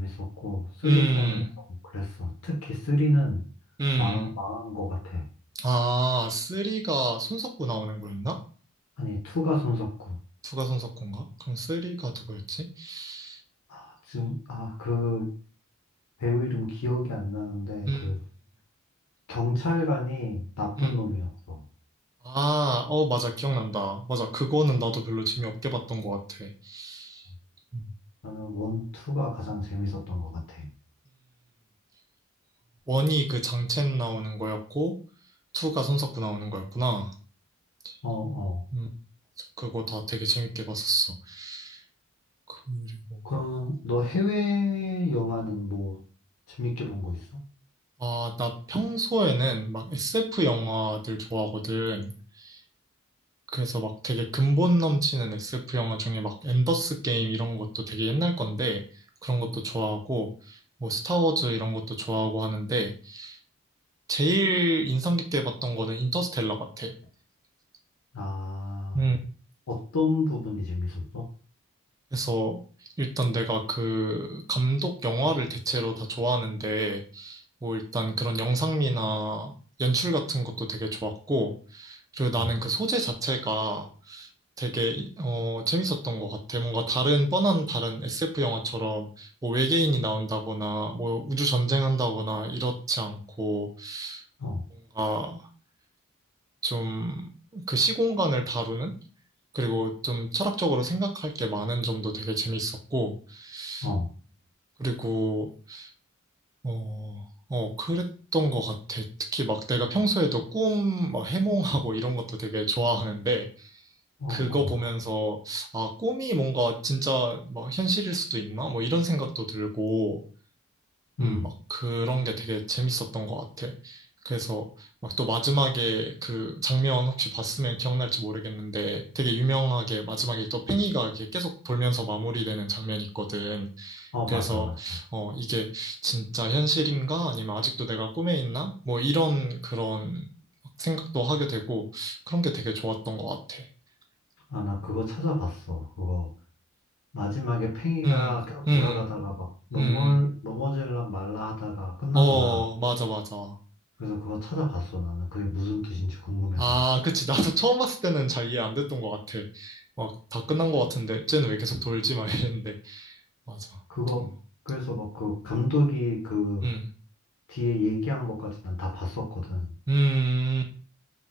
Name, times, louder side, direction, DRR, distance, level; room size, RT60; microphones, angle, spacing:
voice 1, 0.0-1.4 1.8-3.4 4.0-5.3 9.0-10.2 13.7-15.3 16.2-18.2 19.3-21.6 28.2-30.7 38.0-38.6 43.2-46.0 46.5-47.4 68.1-69.0 69.7-71.2 82.4-82.5 94.4-94.6 103.8-104.1 114.2-114.7 121.2-121.5 134.1-134.7 144.5-146.3 147.1-152.6 154.0-156.8 163.9-164.3 164.7-166.7 167.5-169.7, left 2 dB, 85° left, 0 dB, 0.5 m, -29 dB
voice 2, 0.8-1.5 3.8-4.3 5.5-8.4 10.4-13.4 17.9-18.1 20.8-20.9 22.2-27.3 27.7-27.9 32.9-35.0 35.5-37.1 37.8-38.0 38.7-38.9 39.4-41.8 42.5-43.3 48.0-52.6 53.5-63.4 64.1-66.9 68.9-69.2 72.1-72.6 73.0-79.5 79.8-84.3 84.6-94.2 94.9-95.5 96.6-98.9 99.5-103.9 104.8-105.9 106.6-107.2 107.5-113.8 114.3-120.2 121.2-140.3 140.8-143.7 148.0-148.4 148.7-149.0 149.8-150.2 152.1-153.6 156.6-163.2 163.5-163.8 166.6-166.9 169.9-170.7, right 1 dB, 15° right, 5 dB, 0.3 m, -28 dB
3.8 x 2.0 x 2.3 m, 0.39 s
head